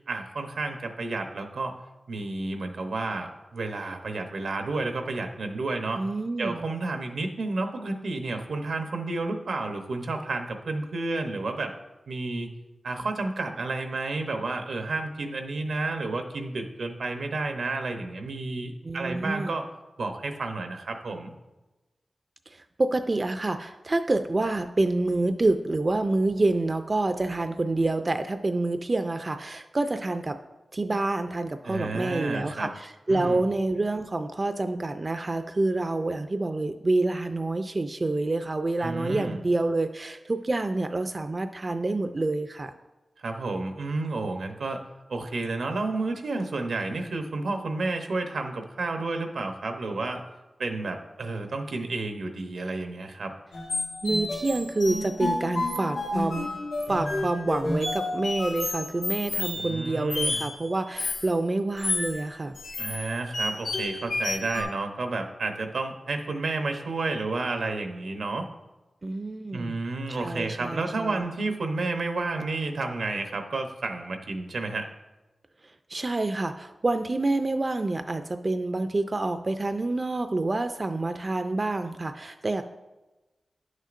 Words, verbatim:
อา ค่อนข้างจะประหยัด แล้วก็มีเหมือนกับว่าเวลา ประหยัดเวลาด้วย แล้วก็ประหยัดเงินด้วยเนาะ อืเดี๋ยวผมม ถามอีกนิดหนึ่งเนาะ ปกติเนี่ยคุณทานคนเดียวหรือเปล่า? หรือคุณชอบทานกับเพื่อน ๆ หรือว่าแบบมี อ่า ข้อจำกัดอะไรไหม? แบบว่า เอ่อ ห้ามกินอันนี้นะ หรือว่ากินดึกเกินไปไม่ได้นะ อะไรอย่างเงี้ย มีอือะไรบ้างก็ม บอกให้ฟังหน่อยนะครับผม ปกติอะค่ะ ถ้าเกิดว่าเป็นมื้อดึก หรือว่ามื้อเย็นเนาะ ก็จะทานคนเดียว แต่ถ้าเป็นมื้อเที่ยงอะค่ะ ก็จะทานกับที่บ้าน ทานกับพอ่า อกับแม่อยู่แล้วค่ะ ครับ อืแล้วในม เรื่องของข้อจำกัดนะคะ คือเราอย่างที่บอกเลย เวลาน้อยเฉย ๆ เลยค่ะ เวอลาน้อยอย่างเืม ดียวเลย ทุกอย่างเนี่ยเราสามารถทานได้หมดเลยค่ะ ครับผม อืม โอ้โฮ งั้นก็โอเคเลยเนาะ แล้วมื้อเที่ยงส่วนใหญ่นี่คือคุณพ่อคุณแม่ช่วยทำกับข้าวด้วยหรือเปล่าครับ? หรือว่าเป็นแบบ เอ่อ ต้องกินเองอยู่ดี อะไรอย่างเงี้ยครับ? มื้อเที่ยงคือจะเป็นการฝากความ ฝากความหวังไว้กับแม่เลยค่ะ คือแม่ทำคอืนเดียวเลยค่ะ เพม ราะว่าเราไม่ว่างเลยอะค่ะ อา ครับ โอเค เข้าใจได้เนาะ ก็แบบอาจจะต้องให้คุณแม่มาช่วย หรือว่าอะไรอย่างงี้เนาะ อืม อืม ใโอเคคชรับ แล้วถ้า่ วันๆ ๆ ที่คุณแม่ไม่ว่างนี่ทำไงครับ? ก็สั่งมากินใช่ไหมครับ? ใช่ค่ะ วันที่แม่ไม่ว่างเนี่ย อาจจะเป็นบางทีก็ออกไปทานข้างนอก หรือว่าสั่งมาทานบ้างค่ะ แต่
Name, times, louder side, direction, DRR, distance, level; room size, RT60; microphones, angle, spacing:
voice 1, 0.1-1.7 2.1-6.0 6.4-11.7 12.1-12.5 12.8-19.7 20.0-21.3 31.6-32.7 33.1-33.5 38.8-39.4 43.2-44.8 45.1-50.2 50.6-53.3 59.5-60.4 62.8-68.5 69.5-74.8, right 3 dB, 85° right, 5 dB, 0.8 m, -31 dB
voice 2, 6.0-6.7 18.8-19.5 22.5-30.4 30.7-42.7 54.0-56.5 56.9-62.5 69.0-69.8 70.2-71.3 75.9-82.6, right 2 dB, 40° right, 8 dB, 0.4 m, -27 dB
sound 1, 53.5-60.6 61.0-61.3 61.8-64.6, left 2 dB, 90° left, 1.3 m, -30 dB
10.5 x 6.4 x 2.5 m, 1.1 s
wide cardioid pair, 75°, 0 cm